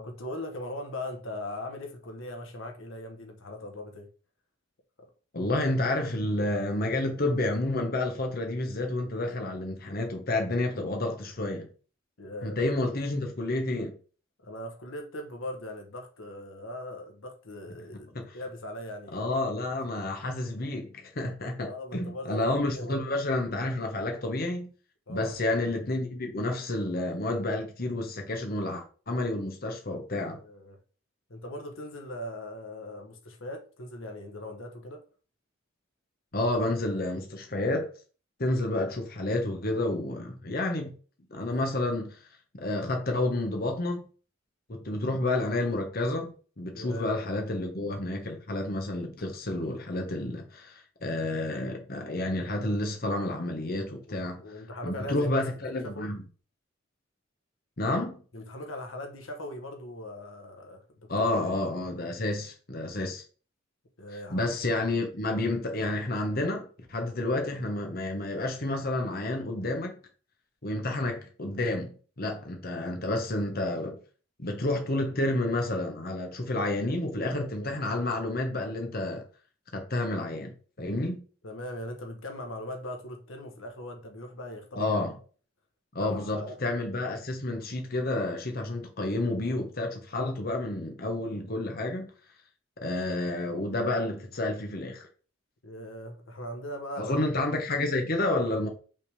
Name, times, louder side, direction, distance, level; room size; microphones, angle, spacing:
voice 1, 0.0-4.1 12.2-12.6 14.4-19.4 21.6-23.0 25.1-25.3 30.2-30.8 31.3-35.0 41.4-41.7 46.7-47.1 54.4-56.1 58.3-61.4 64.0-64.5 77.5-77.7 81.4-85.0 86.0-86.6 95.6-97.4, left 1 dB, 85° left, 1.3 m, -40 dB
voice 2, 5.3-11.7 12.4-13.9 18.1-18.4 19.1-24.7 25.1-30.4 36.3-37.9 38.4-40.9 41.3-42.1 42.5-44.0 44.7-54.4 54.8-56.2 57.8-58.2 61.1-63.2 64.3-69.9 70.6-74.0 74.4-79.2 79.7-81.2 84.8-85.1 85.9-92.1 92.8-95.1 97.0-98.7, left 2 dB, 50° left, 1.2 m, -30 dB
5.7 x 3.6 x 4.9 m
head